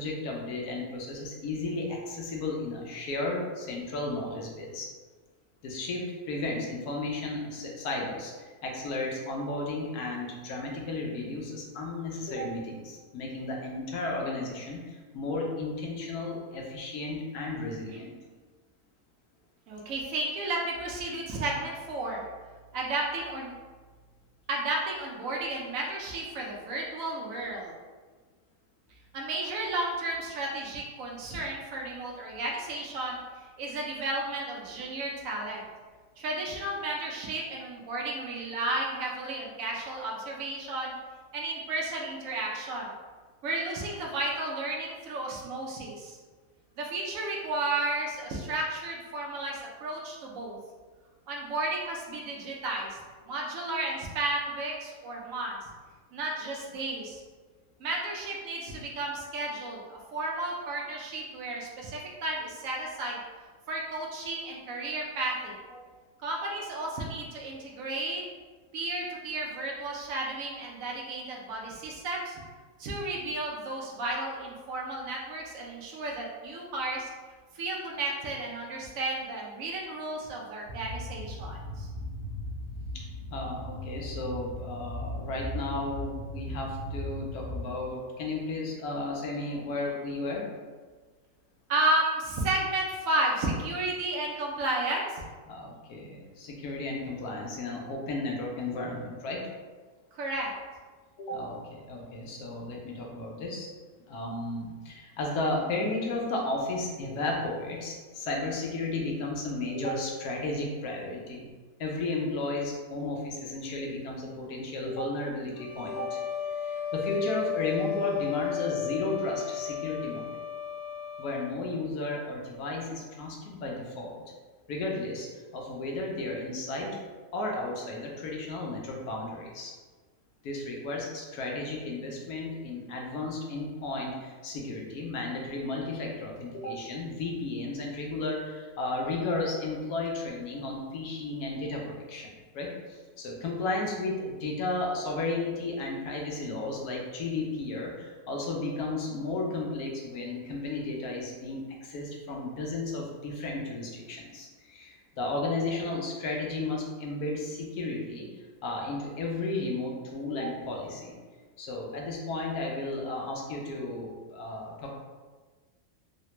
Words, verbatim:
project update and processes easily accessible in a shared central knowledge base. This shift prevents information silos, accelerates onboarding, and dramatically reduces unnecessary meetings, making the entire organization more intentional, efficient, and resilient. Okay, thank you. Let me proceed with segment four, adapting on adapting onboarding and mentorship for the virtual world. A major long-term strategic concern for remote organization is the development of junior talent. Traditional mentorship and onboarding rely heavily on casual observation and in-person interaction. We're losing the vital learning through osmosis. The future requires a structured, formalized approach to both. Onboarding must be digitized, modular, and span weeks or months, not just days. Mentorship needs to become scheduled, a formal partnership where a specific time is set aside for coaching and career pathing. Companies also need to integrate peer-to-peer virtual shadowing and dedicated body systems to rebuild those vital informal networks and ensure that new hires feel connected and understand the written rules of the organizations. Uh, okay, so uh, right now we have to talk about. Can you please uh, say me where we were? Um, segment five, security and compliance. Okay, security and compliance in an open network environment, right? Correct. Okay, okay. So let me talk about this. Um, as the perimeter of the office evaporates, cybersecurity becomes a major strategic priority. Every employee's home office essentially becomes a potential vulnerability point. The future of remote work demands a zero trust security model where no user or device is trusted by default, regardless of whether they are inside or outside the traditional network boundaries. This requires strategic investment in advanced endpoint security, mandatory multi-factor authentication, V P Ns, and regular uh, rigorous employee training on phishing and data protection. Right. So compliance with data sovereignty and privacy laws like G D P R also becomes more complex when company data is being accessed from dozens of different jurisdictions. The organizational strategy must embed security uh, into every remote tool and policy. So at this point, I will uh, ask you to uh, talk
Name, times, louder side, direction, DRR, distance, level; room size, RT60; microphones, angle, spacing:
voice 1, 0.0-4.9 5.6-18.1 65.7-66.0 82.9-90.5 95.5-99.4 101.2-103.7 104.1-111.5 111.8-116.2 116.5-120.3 121.2-124.2 124.7-126.9 127.3-129.8 130.4-142.3 142.5-161.2 161.6-164.9, left 2 dB, 85° left, -1 dB, 1.2 m, -34 dB
voice 2, 19.7-22.2 22.7-23.5 24.5-27.7 29.1-35.6 36.2-40.9 41.3-42.9 43.4-46.2 46.8-50.6 51.3-53.0 53.3-55.6 56.1-57.2 57.8-63.2 63.7-65.6 66.2-68.2 68.7-72.4 72.8-77.1 77.5-81.9 91.7-95.2 100.1-100.5, right 2 dB, 70° right, -1 dB, 0.9 m, -33 dB
sound 1, 80.7-87.7, left 1 dB, 90° right, 1.2 m, -38 dB
sound 2, 115.6-121.6, left 10 dB, 35° left, 0.8 m, -34 dB
3.2 x 2.1 x 2.9 m, 1.4 s
omnidirectional pair, 1.6 m